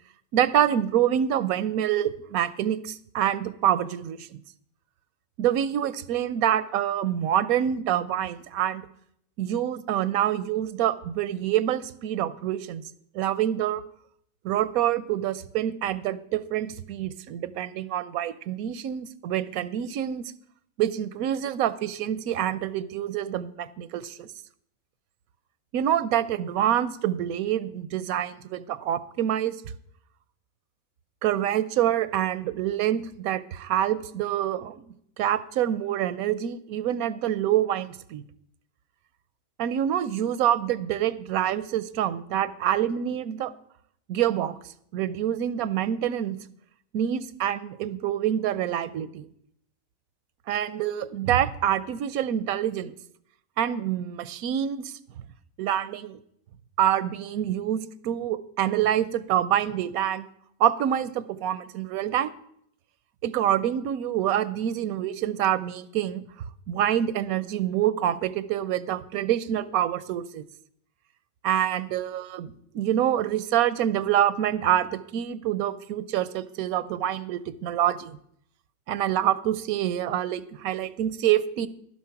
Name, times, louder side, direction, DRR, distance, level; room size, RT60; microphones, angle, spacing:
voice 1, 0.3-4.2 5.4-8.8 9.4-12.8 13.1-13.8 14.4-20.3 20.8-24.3 25.7-29.5 31.2-38.2 39.6-43.5 44.1-44.6 44.9-46.4 46.9-49.3 50.5-52.9 53.6-54.9 55.6-56.2 56.8-60.3 60.6-62.3 63.2-66.2 66.7-70.4 71.4-78.2 78.9-81.7, right 11 dB, 85° right, 15 dB, 1.1 m, -26 dB
11.5 x 7.5 x 5.8 m, 0.69 s
omnidirectional pair, 1.5 m